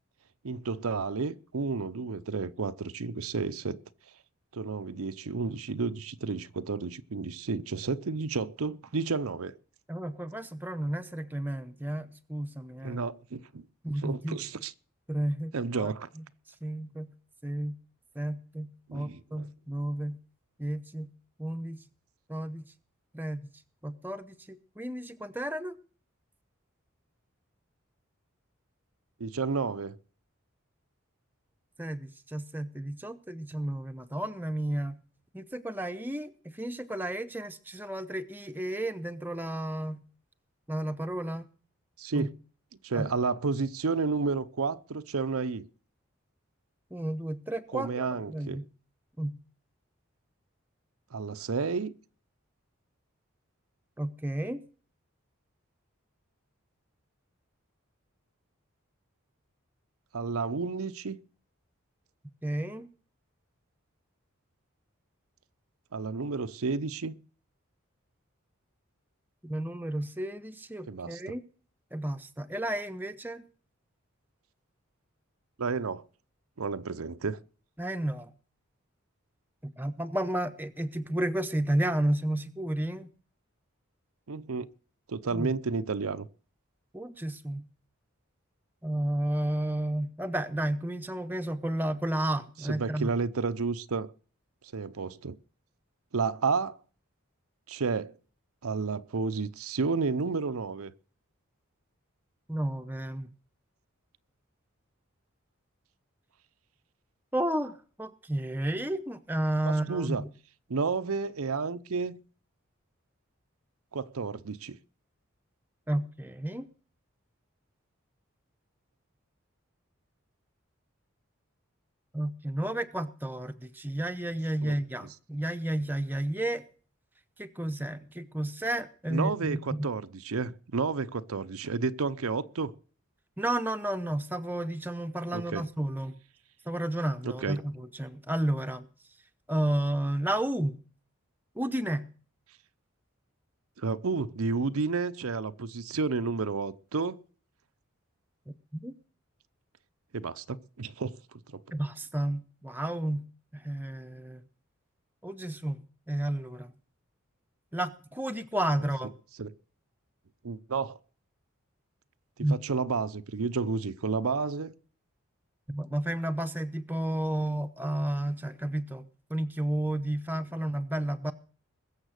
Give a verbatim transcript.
In totale uno, due, tre, quattro, cinque, sei, sette, otto, nove, dieci, undici, dodici, tredici, quattordici, quindici, sedici, diciassette, diciotto, diciannove. Eh, vabbè, que- questo però non essere clementi, eh? Scusami, eh. No, tre, è un gioco. quattro, cinque, sei, sette, otto, nove, dieci, undici, dodici, tredici, quattordici, quindici, quant'erano? diciannove. sedici, diciassette, diciotto e diciannove. Madonna mia. Inizia con la I e finisce con la E. Ce ne- ci sono altre I e E dentro la, la, la parola? Mm. Sì, cioè Ah, alla posizione numero quattro c'è una I, uno, due, tre, come quattro. con la I. anche Mm. alla sei, Ok. alla undici, Ok. alla numero sedici La numero sedici, e basta. ok. E basta. E la E invece? La E no, non è presente. Eh no. Ma, ma, ma, ma- e, e tipo pure questo è italiano, siamo sicuri? Mhm, Oh, Totalmente in italiano. oh Gesù. Uh, vabbè, dai, cominciamo, che ne so, con la, con la A, la Se lettera becchi la A. lettera giusta, sei a posto. La A c'è alla posizione numero nove. nove. Oh, ok. No, Uh, scusa, nove e anche quattordici. ok. Ok, nove, quattordici. Ya, ya, ya, ya, ya. Ya, ya, ya, ya, ya. Che cos'è? Che cos'è? Eh, nove e quattordici, eh? nove e quattordici. Hai detto anche otto? No, no, no, no, stavo, diciamo, parlando Ok, da solo. Stavo ragionando ok. ad alta voce. Allora, eh, la U. Udine. La U di Udine c'è alla posizione numero otto e basta, E purtroppo. basta. Wow. Eh, oh Gesù. E allora, la Q di Eh sì, quadro. se ne- No, ti faccio la base perché io gioco così, con la base. Ma ma fai una base tipo, ah, cioè, capito? Con i chiodi, fa, farla una bella base.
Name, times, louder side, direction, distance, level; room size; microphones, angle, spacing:
voice 1, 0.4-3.8 4.5-9.6 12.8-13.7 14.0-14.7 15.5-16.1 18.9-19.5 29.2-30.0 42.0-42.3 42.8-45.7 47.7-48.6 51.1-51.9 60.1-61.2 65.9-67.2 70.9-71.4 75.6-76.0 76.6-77.4 84.3-84.7 85.1-86.3 92.7-94.1 94.7-95.4 96.1-96.8 97.7-98.1 98.6-100.9 109.7-110.2 110.7-112.2 113.9-114.8 124.6-124.7 129.1-132.7 135.3-135.6 137.2-137.6 143.8-147.2 150.1-151.1 151.5-151.6 159.4-159.5 160.4-161.0 162.6-164.7, right 4 dB, 85° right, 0.7 m, -31 dB
voice 2, 9.9-13.0 13.8-14.4 15.1-16.2 16.6-17.1 17.4-17.8 18.1-20.2 20.6-21.1 21.4-21.8 22.3-22.6 23.1-23.5 23.8-25.7 31.8-35.0 35.3-40.0 40.7-41.5 42.1-42.3 42.9-43.1 46.9-48.7 49.2-49.4 54.0-54.6 62.4-62.9 69.4-71.4 71.9-73.4 77.8-78.3 79.6-83.1 85.3-85.5 86.9-87.7 88.8-93.1 102.5-103.3 107.3-110.3 115.9-116.7 122.1-126.6 127.4-129.9 133.4-136.2 136.7-138.9 139.5-140.8 141.6-142.1 148.5-148.9 151.7-153.2 153.5-154.4 155.2-155.8 156.1-156.7 157.7-159.1 162.4-162.6 165.7-171.3, right 1 dB, 10° right, 0.8 m, -32 dB
21.5 x 7.3 x 6.6 m
head